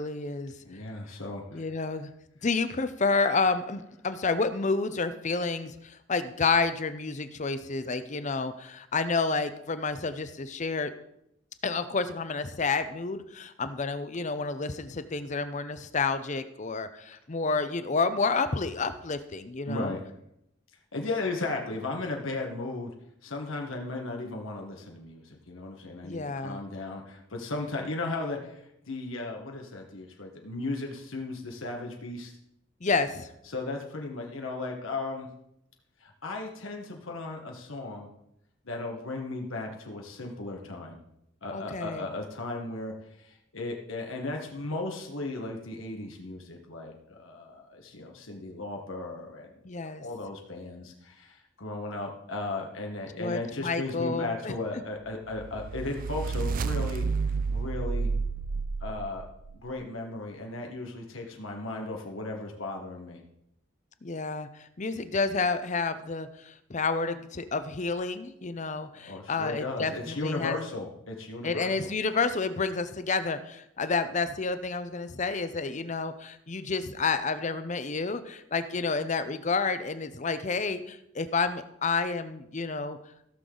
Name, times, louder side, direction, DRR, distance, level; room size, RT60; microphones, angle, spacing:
voice 1, 0.0-0.5 1.5-2.1 2.4-10.9 11.6-19.9 26.0-26.6 32.8-33.3 41.5-42.1 49.6-50.0 53.2-54.5 64.0-70.6 71.4-83.0, left 4 dB, 35° left, 11 dB, 0.6 m, -30 dB
voice 2, 0.6-1.6 19.7-20.0 20.9-22.9 23.2-28.6 28.9-32.3 33.5-35.3 36.0-38.1 38.6-41.0 41.4-57.1 57.5-58.1 58.8-59.3 59.5-63.2 69.0-71.9, left 2 dB, 80° left, 1 dB, 1.4 m, -36 dB
sound 1, 55.3-59.6, right 4 dB, 45° right, 0.3 m, -30 dB
16.0 x 6.7 x 3.9 m, 0.80 s
head